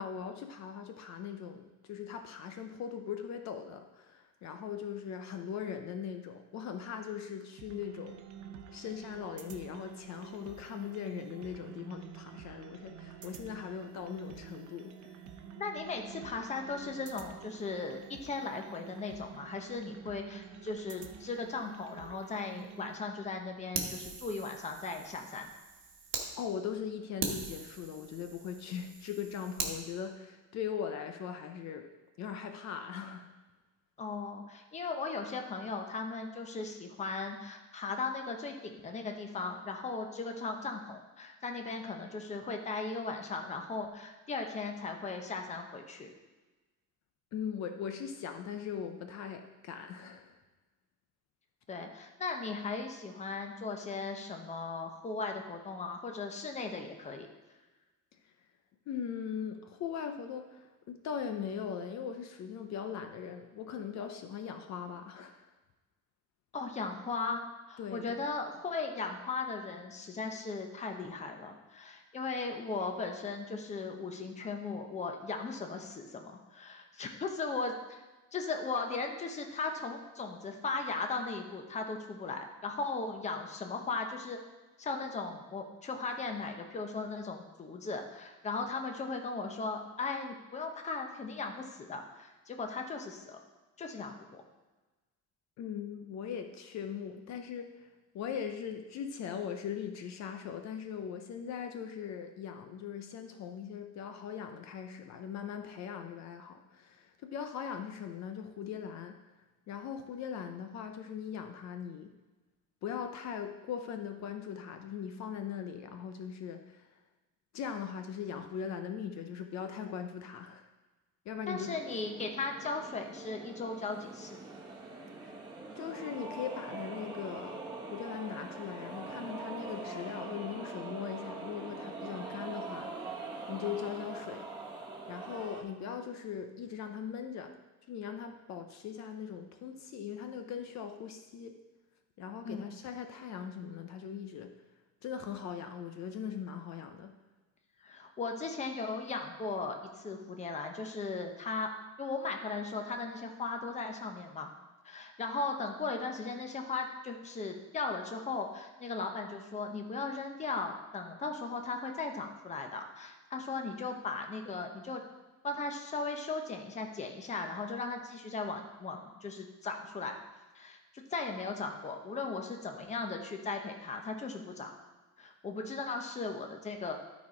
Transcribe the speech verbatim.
我要去爬的话，去爬那种就是它爬升坡度不是特别陡的，然后就是很多人的那种。我很怕就是去那种深山老林里，然后前后都看不见人的那种地方去爬山。我我现在还没有到那种程度。那你每次爬山都是这种就是一天来回的那种吗？还是你会就是支个帐篷，然后在晚上就在那边就是住一晚上再下山？哦，我都是一天就结束的，我绝对不会去支个帐篷。我觉得对于我来说还是有点害怕。哦，因为我有些朋友，他们就是喜欢爬到那个最顶的那个地方，然后支个帐帐篷，在那边可能就是会待一个晚上，然后第二天才会下山回去。嗯，我我是想，但是我不太敢。对，那你还喜欢做些什么户外的活动啊，或者室内的也可以？嗯，户外活动倒也没有了，因为我是属于那种比较懒的人，我可能比较喜欢养花吧。哦，养花，我觉对对。得会养花的人实在是太厉害了，因为我本身就是五行缺木，我养什么死什么，就是我，就是我连就是它从种子发芽到那一步它都出不来，然后养什么花就是像那种我去花店买个，譬如说那种竹子，然后他们就会跟我说，哎，你不用怕，肯定养不死的，结果它就是死了，就是养不活。嗯，我也缺木，但是我也是之前我是绿植杀手，但是我现在就是养，就是先从一些比较好养的开始吧，就慢慢培养这个爱好。就比较好养是什么呢？就蝴蝶兰。然后蝴蝶兰的话，就是你养它，你不要太过分的关注它，就是你放在那里，然后就是这样的话，就是养蝴蝶兰的秘诀就是不要太关注它，要不然你就但是你给它浇水是一周浇几次？就是你可以把它那个胡椒兰拿出来，然后看看它那个植料，就是你用手摸一下，如果说它比较干的话，你就浇浇水，然后你不要就是一直让它闷着，就你让它保持一下那种通气，因为它那个根需要呼吸，然后给它嗯。晒晒太阳什么的，它就一直真的很好养，我觉得真的是蛮好养的。我之前有养过一次蝴蝶兰，就是它，因为我买回来的时候，它的那些花都在上面嘛。然后等过了一段时间，那些花就是掉了之后，那个老板就说你不要扔掉，等到时候它会再长出来的。他说你就把那个你就帮它稍微修剪一下，剪一下，然后就让它继续再往往就是长出来，就再也没有长过。无论我是怎么样的去栽培它，它就是不长。我不知道是我的这个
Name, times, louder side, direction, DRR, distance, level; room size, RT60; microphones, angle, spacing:
voice 1, 0.0-8.2 8.7-15.1 26.4-31.9 32.2-33.3 47.3-50.4 58.2-58.3 58.9-65.5 67.8-68.3 95.6-97.9 98.1-109.2 109.7-112.1 112.8-116.9 117.5-120.6 121.3-121.7 125.2-125.3 125.8-127.6 127.9-132.9 133.5-134.5 135.1-137.5 137.9-141.6 142.2-144.5 145.0-147.1, left 8 dB, 55° left, 6 dB, 0.7 m, -40 dB
sound 1, 7.6-23.0, right 8 dB, 60° right, 0.8 m, -49 dB
voice 2, 15.6-25.5 34.0-46.1 51.7-57.3 66.5-78.0 78.3-84.4 84.8-93.4 93.8-94.4 121.5-124.4 142.4-142.7 147.8-151.7 152.0-154.5 154.8-165.0 165.4-170.2 170.6-174.7 175.2-176.9, left 4 dB, 20° left, 4 dB, 0.8 m, -37 dB
Fire, 23.7-26.3 26.7-26.8 27.2-29.8, right 4 dB, 40° right, 1.3 m, -40 dB
sound 2, 121.4-135.6, right 3 dB, 15° right, 1.2 m, -43 dB
12.5 x 4.3 x 4.8 m, 1.2 s
cardioid pair, 165°, 32 cm